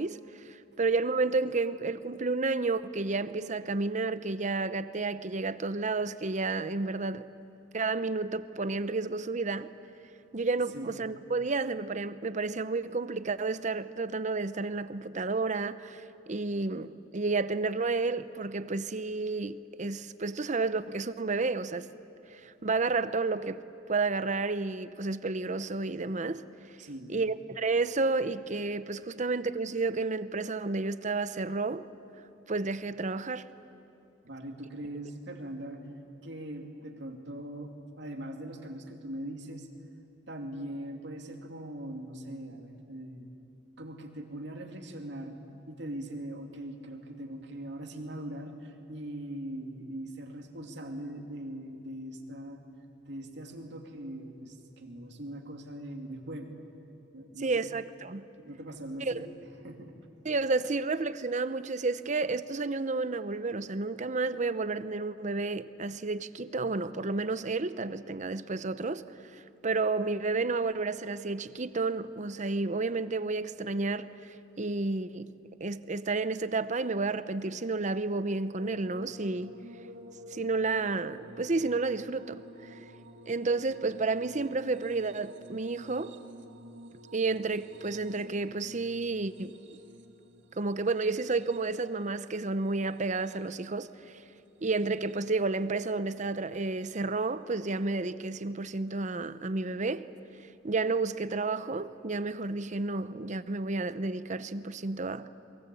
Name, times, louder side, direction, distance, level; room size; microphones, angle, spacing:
voice 1, 0.0-7.3 7.7-9.7 10.3-21.9 22.3-23.6 23.9-26.4 27.1-31.8 32.5-33.4 57.4-58.2 59.0-59.3 60.2-75.3 75.6-79.5 80.3-82.8 83.3-86.2 87.1-89.6 90.5-93.9 94.6-100.1 100.6-105.3, right 3 dB, 40° right, 0.8 m, -31 dB
voice 2, 26.8-27.2 34.2-35.9 36.2-39.7 40.3-43.3 43.8-45.4 45.7-52.6 53.1-56.6 57.1-57.5 58.4-59.3 59.6-59.9, right 1 dB, 65° right, 2.7 m, -41 dB
sound 1, 78.6-93.8 94.7-95.4 96.8-97.0, equal, 85° right, 1.6 m, -51 dB
29.5 x 22.5 x 8.5 m
head